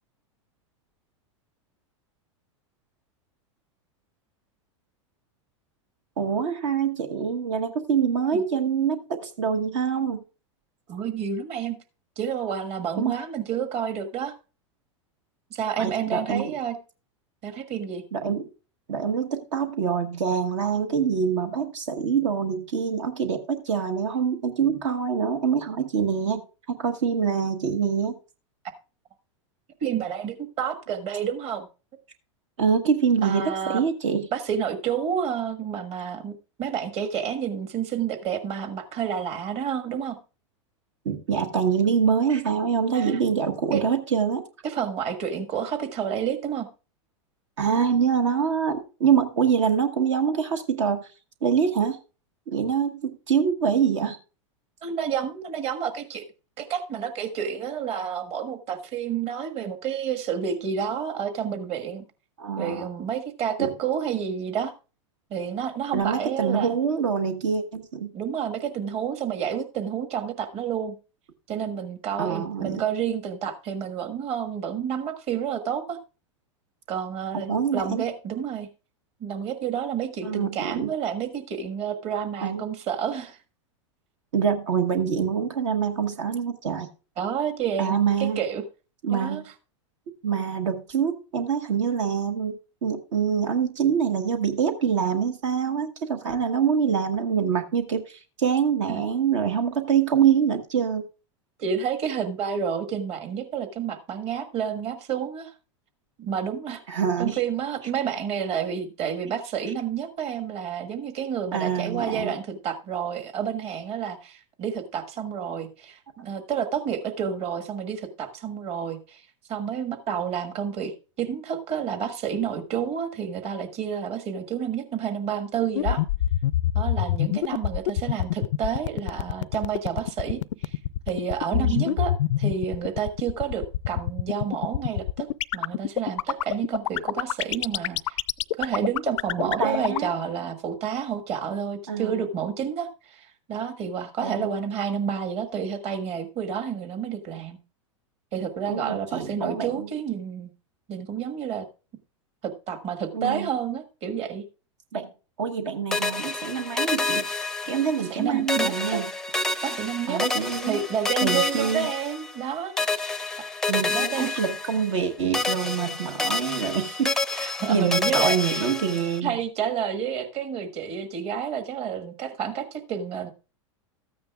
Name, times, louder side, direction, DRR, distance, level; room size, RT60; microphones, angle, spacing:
voice 1, 6.2-10.2 13.0-13.2 15.8-16.5 18.1-18.5 18.9-26.4 26.7-28.2 32.6-34.3 41.0-44.4 47.6-51.1 51.4-52.0 52.5-54.2 62.4-62.9 63.6-63.7 65.9-68.1 72.2-72.8 77.3-78.1 80.2-80.9 82.4-82.7 84.3-86.9 87.8-88.4 89.0-89.4 90.2-101.0 106.9-107.4 111.5-112.3 131.5-132.0 139.4-140.1 141.9-142.3 144.2-144.5 148.7-149.9 153.1-153.5 154.9-155.1 155.4-157.3 157.6-159.1 160.1-160.8 161.2-161.9 163.7-167.2 167.7-169.4, right 7 dB, 75° right, 5 dB, 1.3 m, -25 dB
voice 2, 10.9-11.7 12.2-14.3 15.5-16.8 17.4-18.0 29.8-31.7 33.2-33.8 34.3-40.2 42.9-43.2 43.7-43.8 44.6-46.7 54.8-56.2 56.6-62.0 62.6-64.7 65.3-66.7 68.1-70.9 71.5-76.0 76.9-78.7 79.2-83.4 87.2-88.6 89.1-89.4 98.9-99.0 101.6-105.5 106.2-106.8 107.2-119.2 119.5-120.9 121.2-126.0 126.7-130.8 131.1-135.3 135.5-138.2 138.6-147.6 148.3-150.5 150.9-151.6 152.4-154.4 158.1-159.0 159.6-162.7 163.9-164.3 167.4-168.7 169.2-173.3, right 8 dB, 40° right, 6 dB, 1.6 m, -30 dB
sound 1, 125.8-140.1, left 13 dB, 75° left, 0.4 m, -24 dB
sound 2, 155.9-158.2 158.5-162.5 162.8-165.1 165.3-169.2, left 3 dB, 5° left, 0.5 m, -28 dB
13.5 x 9.4 x 2.4 m, 0.33 s
hypercardioid pair, 105°, 16 cm